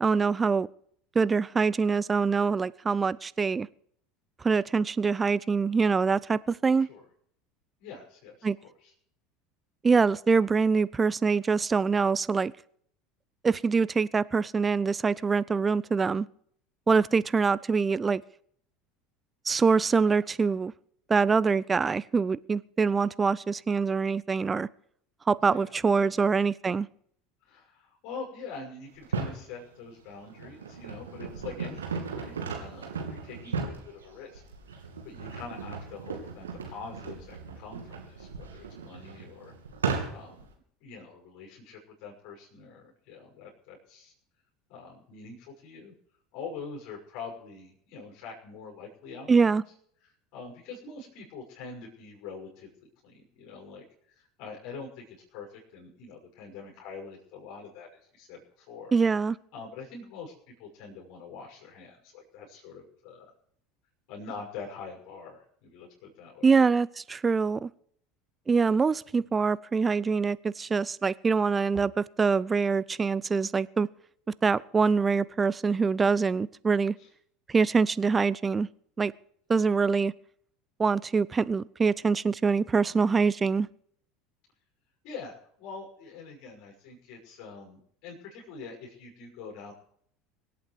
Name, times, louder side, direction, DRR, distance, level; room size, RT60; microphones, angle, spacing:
voice 1, 0.0-0.7 1.1-3.7 4.4-6.9 8.4-8.6 9.8-12.5 13.4-16.3 16.9-18.2 19.5-20.7 21.1-24.7 25.3-26.9 49.3-49.6 58.9-59.4 66.4-67.7 68.5-73.9 74.4-76.9 77.5-78.7 79.0-79.1 79.5-80.1 80.8-83.7, right 5 dB, 20° right, 20 dB, 0.6 m, -24 dB
voice 2, 7.8-8.9 25.5-25.7 26.1-26.3 27.4-34.4 34.7-39.5 40.1-40.5 40.8-44.1 44.7-45.9 46.3-49.6 50.3-52.7 53.0-58.9 59.5-63.3 64.1-66.5 69.1-69.2 77.0-77.1 85.0-89.7, left 4 dB, 55° left, 0 dB, 5.9 m, -44 dB
sound 1, 28.9-29.4 30.1-40.4, right 5 dB, 80° right, 2.8 m, -36 dB
24.5 x 8.7 x 4.7 m, 0.64 s
figure-of-eight pair, 70°, 0 cm